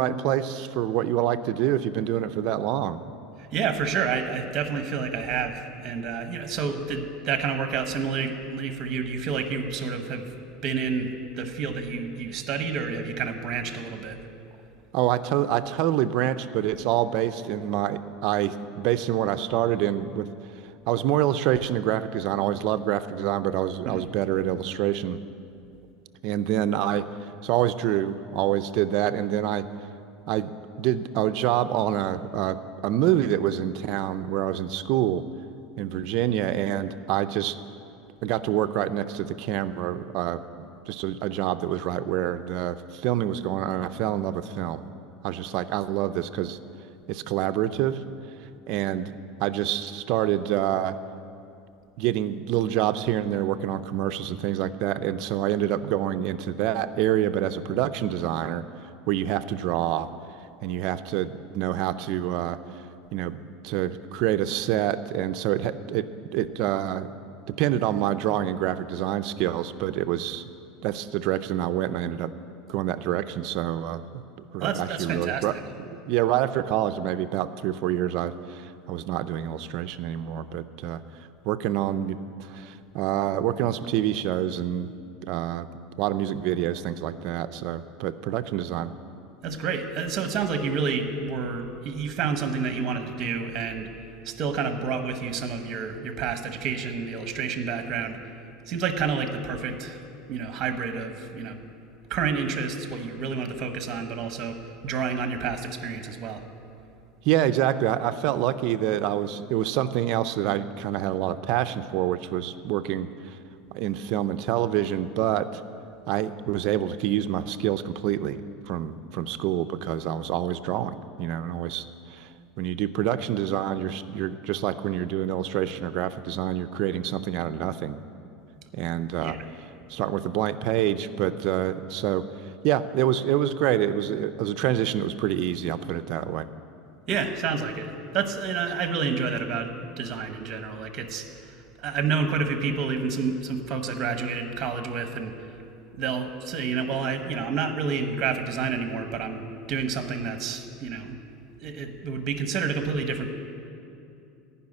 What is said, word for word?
right place for what you like to do if you've been doing it for that long. Yeah, for sure. I, I definitely feel like I have. And uh, you know, so did that kind of work out similarly for you? Do you feel like you sort of have been in the field that you, you studied, or have you kind of branched a little bit? Oh, I, to I totally branched, but it's all based in my, I based in what I started in with. I was more illustration than graphic design. I always loved graphic design, but I was, I was better at illustration. And then I, so I always drew, always did that. And then I, I did a job on a, a, a movie that was in town where I was in school in Virginia. And I just, I got to work right next to the camera, uh, just a, a job that was right where the filming was going on. And I fell in love with film. I was just like, I love this because it's collaborative. And I just started uh, getting little jobs here and there, working on commercials and things like that. And so I ended up going into that area, but as a production designer, where you have to draw and you have to know how to, uh, you know, to create a set. And so it it it uh, depended on my drawing and graphic design skills, but it was that's the direction I went, and I ended up going that direction. So uh, well, that's, that's fantastic. Really, yeah, right after college, or maybe about three or four years, I. I was not doing illustration anymore, but uh, working on uh, working on some T V shows and uh, a lot of music videos, things like that. So, but production design. That's great. So it sounds like you really were you found something that you wanted to do, and still kind of brought with you some of your your past education, the illustration background. Seems like kind of like the perfect you know hybrid of you know current interests, what you really wanted to focus on, but also drawing on your past experience as well. Yeah, exactly. I, I felt lucky that I was, it was something else that I kind of had a lot of passion for, which was working in film and television, but I was able to use my skills completely from, from school because I was always drawing, you know, and always, when you do production design, you're, you're just like when you're doing illustration or graphic design, you're creating something out of nothing and uh, starting with a blank page. But uh, so, yeah, it was, it was great. It was, it was a transition that was pretty easy, I'll put it that way. Yeah, sounds like it. That's, you know, I really enjoy that about design in general. Like it's, I've known quite a few people, even some, some folks I graduated college with, and they'll say, you know, well, I, you know, I'm not really in graphic design anymore, but I'm doing something that's, you know, it, it would be considered a completely different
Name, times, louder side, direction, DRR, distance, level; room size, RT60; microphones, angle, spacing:
voice 1, 0.0-3.0 14.9-20.3 20.9-25.2 26.2-29.7 30.3-30.5 30.8-32.6 32.8-35.2 35.8-37.6 38.2-44.8 45.2-46.6 47.1-48.0 48.7-51.0 52.0-58.6 59.1-60.1 60.6-62.6 63.1-67.1 67.6-70.4 70.8-72.3 72.7-75.5 76.1-81.0 81.5-84.9 85.3-85.7 86.0-88.9 107.2-113.4 113.7-115.6 116.1-122.3 122.6-128.0 128.7-129.4 129.9-136.5, right 12 dB, 50° right, 12 dB, 0.5 m, -26 dB
voice 2, 3.5-10.3 10.6-14.2 23.8-24.0 74.6-75.6 89.4-93.9 94.2-98.2 98.7-100.0 100.3-101.6 102.1-106.5 129.2-129.4 137.1-145.5 145.9-151.2 151.6-153.3, right 5 dB, 35° right, 8 dB, 0.9 m, -29 dB
14.5 x 5.6 x 9.8 m, 2.6 s
supercardioid pair, 170°, 0 cm